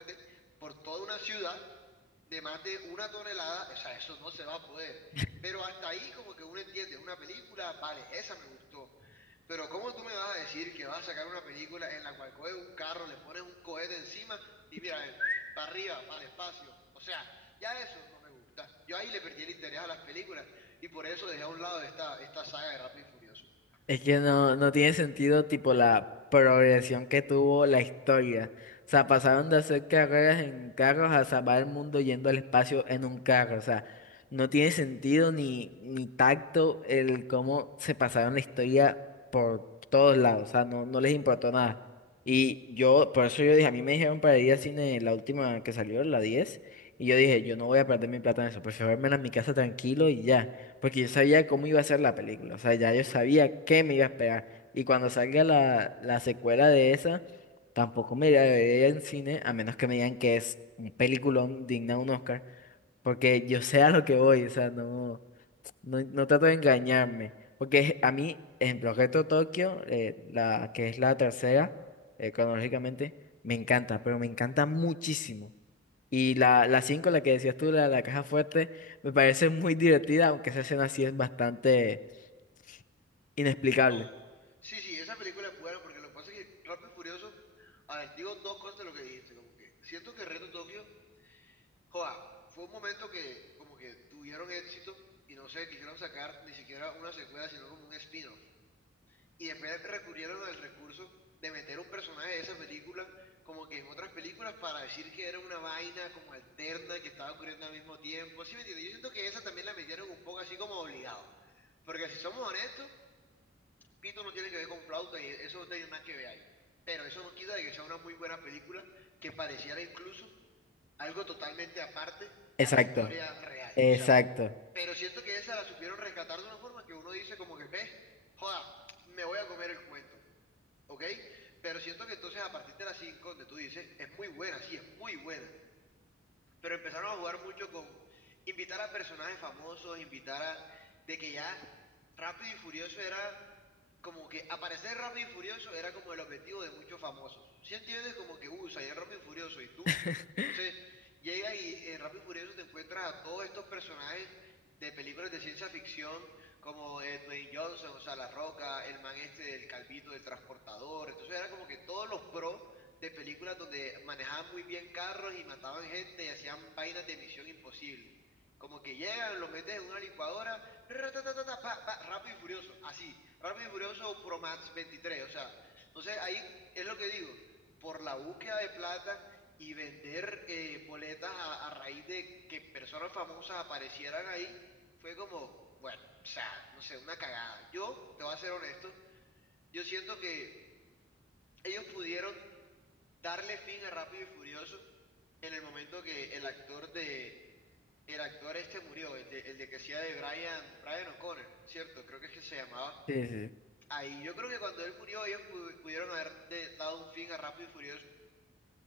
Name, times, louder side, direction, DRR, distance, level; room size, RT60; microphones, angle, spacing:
voice 1, 0.0-1.6 2.3-23.5 83.9-84.1 84.6-87.3 87.6-90.9 91.2-91.6 91.9-92.2 92.5-95.0 95.3-98.5 99.1-101.1 101.4-112.9 114.0-116.4 116.9-120.3 121.0-122.3 122.6-124.2 124.7-127.9 128.4-128.7 129.1-130.2 130.9-135.5 136.6-141.7 142.2-143.4 144.0-149.9 150.4-154.6 154.8-168.1 168.6-176.4 176.7-177.4 177.8-184.5 185.0-185.5 185.8-189.2 189.7-190.5 191.6-192.4 193.2-194.8 195.4-197.3 198.1-202.9 203.9-208.0, left 2 dB, 10° left, 0 dB, 2.5 m, -43 dB
voice 2, 23.9-26.0 26.3-33.8 34.3-38.9 39.3-39.6 39.9-41.7 42.3-46.6 47.0-50.5 50.8-54.4 54.7-57.2 57.8-62.4 63.0-65.2 65.8-67.3 67.6-71.7 72.2-73.1 73.4-75.5 76.1-82.0 83.4-84.0 122.6-123.1 123.8-124.5 149.9-150.6 203.1-203.5, left 4 dB, 45° left, 17 dB, 0.6 m, -26 dB
21.0 x 17.0 x 9.4 m, 1.4 s
head